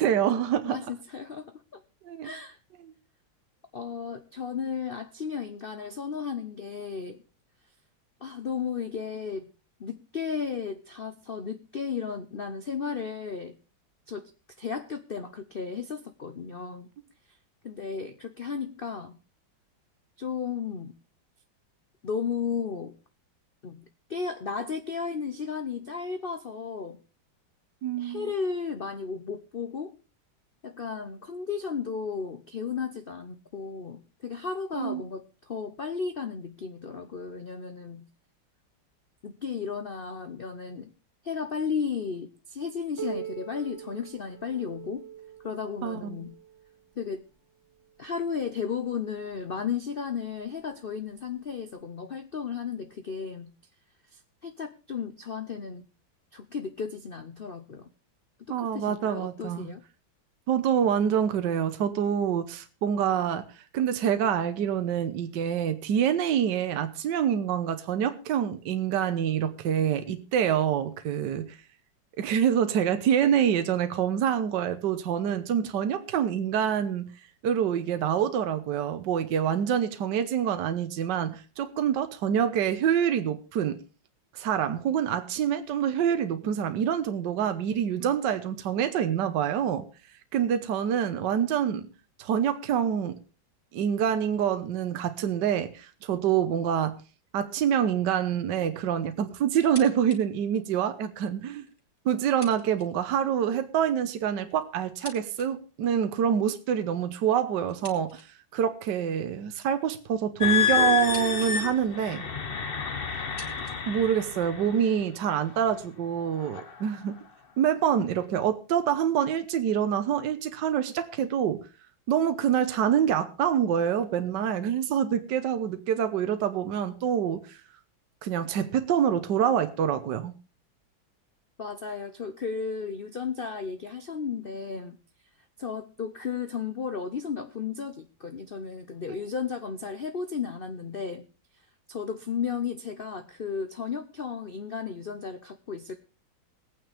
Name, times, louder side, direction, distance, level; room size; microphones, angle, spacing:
voice 1, 0.0-0.8 2.0-2.3 27.8-28.3 34.8-35.0 45.8-46.2 58.5-59.7 60.5-63.4 63.7-71.6 72.2-77.1 77.4-83.8 84.3-89.9 90.3-91.9 92.2-93.2 93.7-97.0 97.3-101.6 102.0-108.3 108.5-112.2 113.9-117.1 117.6-121.6 122.1-127.6 128.2-130.3, right 9 dB, 65° right, 1.5 m, -26 dB
voice 2, 0.7-1.8 2.2-2.6 3.7-7.2 8.2-9.5 9.8-13.6 14.1-14.3 14.6-16.9 17.3-17.4 17.6-19.2 20.2-20.9 22.0-22.9 23.6-23.8 24.1-27.0 28.0-29.9 30.6-38.1 39.2-40.9 41.2-45.1 45.4-46.4 47.0-47.2 48.0-53.5 54.1-55.9 56.3-57.9 58.5-59.8 131.6-135.0 135.6-141.3 141.6-146.0, left 6 dB, 85° left, 0.5 m, -34 dB
Piano, 43.0-48.3 49.2-49.3 49.7-49.8 50.6-50.7 51.8-51.9, right 9 dB, 15° right, 1.9 m, -42 dB
sound 1, 99.5-100.2 100.6-100.7 101.5-103.2 104.1-105.5 107.7-108.5 109.7-111.5 111.8-112.4 113.1-114.5, left 1 dB, 10° left, 2.5 m, -48 dB
sound 2, 110.4-114.9 115.6-115.8 116.4-116.7, left 7 dB, 40° left, 0.9 m, -28 dB
21.0 x 8.9 x 3.4 m
omnidirectional pair, 2.2 m